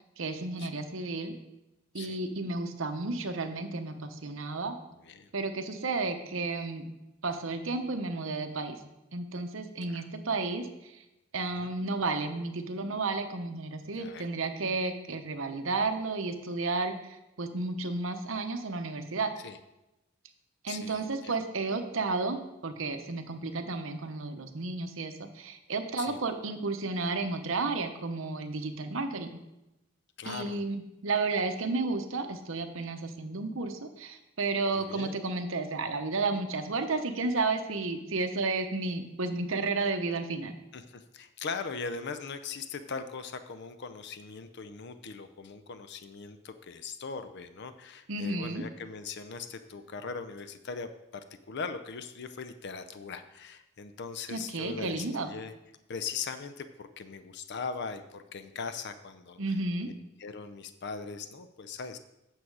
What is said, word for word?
que es ingeniería civil, Sí, y, y me gustaba mucho realmente, me apasionaba. bien, Pero ¿qué sucede? Que mm, pasó el tiempo y me mudé de país. Entonces, en este país, ujú, am, no vale, mi título no vale como ingeniera ya civil. veo, Tendría que, que revalidarlo y estudiar pues muchos más años en la universidad. sí, sí, Entonces, entiendo, pues he optado, porque se me complica también con lo de los niños y eso, he optado sí, por incursionar en otra área como el digital marketing. claro, Y la verdad es que me gusta, estoy apenas haciendo un curso, pero como te bien, comenté, o sea, la vida da muchas vueltas y quién sabe si, si eso es mi, pues mi carrera de vida al final. claro, y además no existe tal cosa como un conocimiento inútil o como un conocimiento que estorbe, ¿no? Eh, bueno, ya Ujú. que mencionaste tu carrera universitaria particular, lo que yo estudié fue literatura. Entonces, Ok, yo la qué lindo. estudié precisamente porque me gustaba y porque en casa cuando me Ujú. dijeron mis padres, no, pues, ¿sabes?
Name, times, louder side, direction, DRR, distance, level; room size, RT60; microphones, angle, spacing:
voice 1, 0.0-1.4 1.9-4.8 5.3-6.8 7.2-8.8 9.1-11.0 11.3-19.3 20.6-29.4 30.2-40.5 48.1-48.6 54.3-55.3 59.4-59.9, right 3 dB, 65° right, 7 dB, 0.9 m, -32 dB
voice 2, 11.4-11.7 13.8-14.3 19.4-19.6 20.7-21.4 26.0-26.2 30.2-30.6 34.7-35.2 40.7-50.9 51.5-55.5 55.9-59.4 59.8-59.9 60.2-62.0, left 5 dB, 55° left, 10 dB, 0.5 m, -40 dB
8.6 x 6.3 x 4.7 m, 0.94 s
head